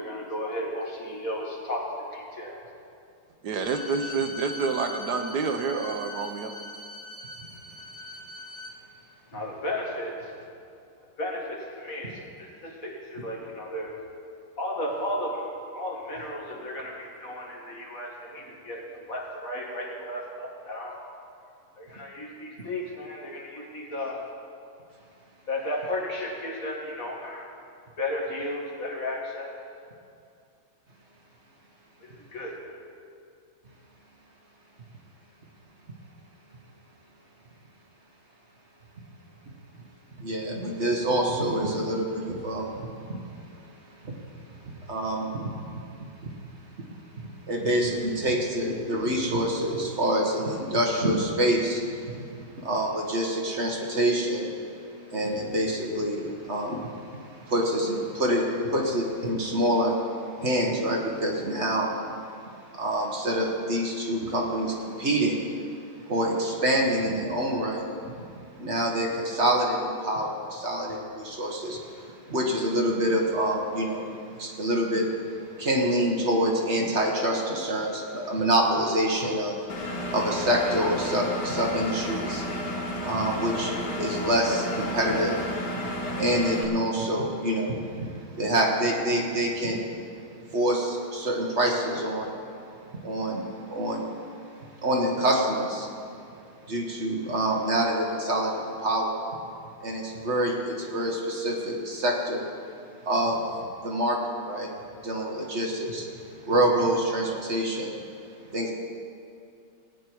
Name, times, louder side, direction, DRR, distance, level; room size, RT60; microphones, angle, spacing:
voice 1, 0.0-2.6 9.3-10.3 11.2-14.0 14.6-21.0 21.8-24.2 25.5-27.5 28.0-29.5 32.0-32.6, left 1 dB, 40° left, -2 dB, 2.2 m, -34 dB
voice 2, 3.4-6.5, right 5 dB, 60° right, 6 dB, 1.1 m, -28 dB
Bowed string instrument, 3.5-8.7, left 2 dB, 5° left, 0.4 m, -41 dB
voice 3, 40.2-43.2 44.0-44.1 44.6-45.5 46.0-46.1 46.8-46.9 47.5-52.3 52.5-54.5 55.1-60.0 60.4-61.9 62.7-65.4 66.0-67.8 68.6-74.1 74.3-82.4 83.0-85.4 85.7-89.9 90.5-92.3 93.0-94.1 94.8-95.9 96.7-99.1 99.8-102.4 103.0-103.4 103.8-104.7 105.0-106.1 106.5-108.0 108.5-108.7, right 1 dB, 35° right, -1 dB, 1.6 m, -26 dB
Engine, 79.7-86.6, left 1 dB, 65° left, 2.7 m, -32 dB
18.5 x 9.0 x 4.7 m, 2.5 s
omnidirectional pair, 2.4 m